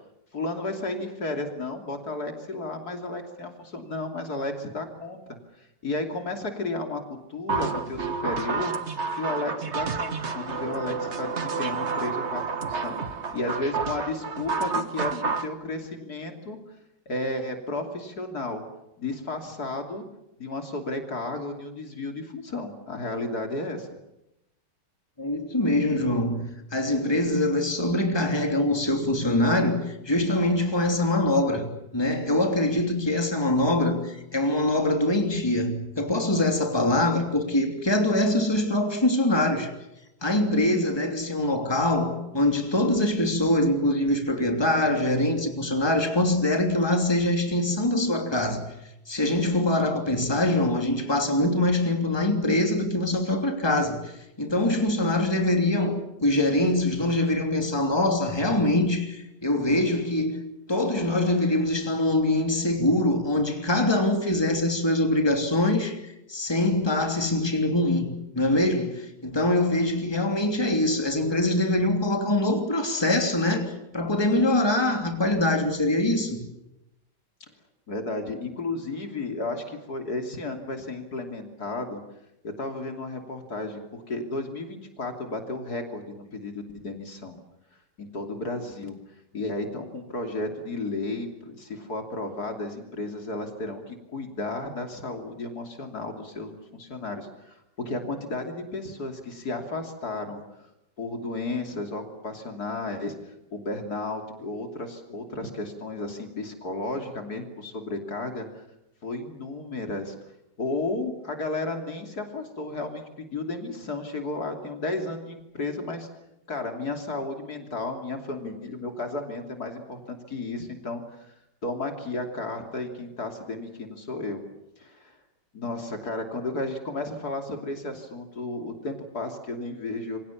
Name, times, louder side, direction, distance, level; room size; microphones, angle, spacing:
voice 1, 0.3-7.0 7.3-8.7 9.1-16.6 17.1-18.6 19.0-20.0 20.4-23.9 77.9-82.0 82.6-87.4 88.0-89.0 89.3-97.6 97.8-100.4 101.0-108.6 109.0-110.1 110.6-116.1 116.5-121.3 121.6-124.4 124.8-125.1 125.5-130.2, left 2 dB, 65° left, 3.5 m, -33 dB
sound 1, 7.5-15.5, right 4 dB, 40° right, 1.7 m, -30 dB
voice 2, 25.2-39.7 40.2-48.6 49.1-60.4 60.7-76.4, left 1 dB, 15° left, 3.1 m, -24 dB
28.0 x 24.0 x 7.2 m
omnidirectional pair, 1.8 m